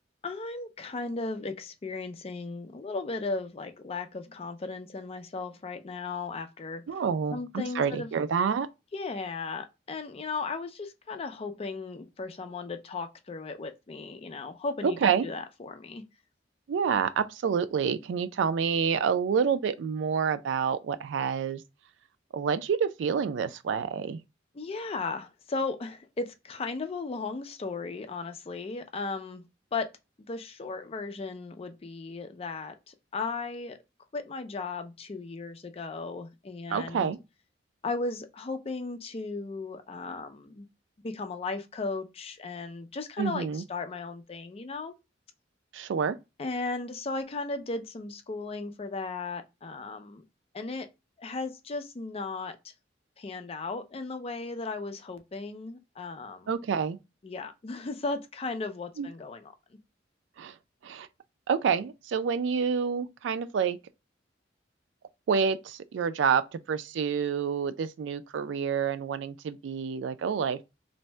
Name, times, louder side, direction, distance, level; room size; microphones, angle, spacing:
voice 1, 0.2-6.8 7.3-8.1 8.9-15.0 15.2-16.0 24.5-29.4 29.7-29.9 30.2-33.8 34.1-37.1 37.8-40.7 41.0-44.9 46.4-50.2 50.5-50.9 51.2-52.7 53.2-56.5 57.2-59.8, left 3 dB, 35° left, 0.4 m, -36 dB
voice 2, 6.9-8.7 14.8-15.3 16.7-21.6 22.3-24.2 36.7-37.2 43.2-43.6 45.7-46.2 56.5-57.0 59.0-59.1 60.4-60.6 60.8-61.1 61.5-63.8 65.3-70.6, right 6 dB, 80° right, 0.3 m, -28 dB
2.6 x 2.1 x 3.2 m
head